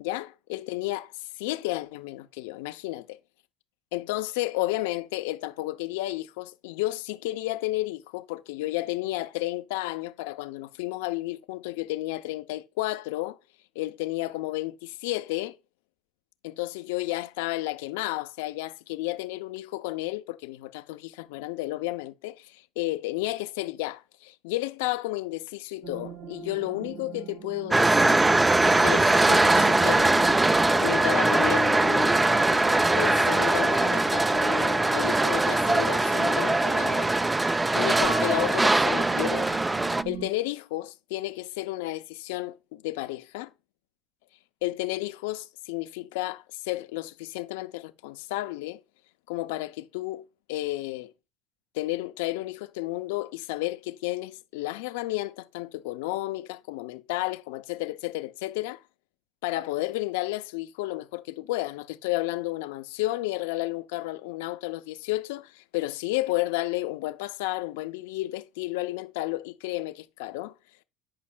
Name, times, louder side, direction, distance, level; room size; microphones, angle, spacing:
voice 1, 0.0-3.2 3.9-13.4 13.8-15.5 16.4-28.2 28.7-30.2 30.8-31.7 32.9-34.3 34.9-37.1 37.7-39.5 40.1-43.5 44.6-48.8 49.3-51.1 51.7-58.8 59.4-70.5, left 18 dB, 85° left, 0.5 m, -32 dB
sound 1, 25.8-40.3, right 1 dB, 80° right, 1.4 m, -37 dB
sound 2, 27.7-40.0, right 2 dB, 15° right, 0.3 m, -22 dB
11.0 x 5.2 x 2.2 m
supercardioid pair, 85°, 0 cm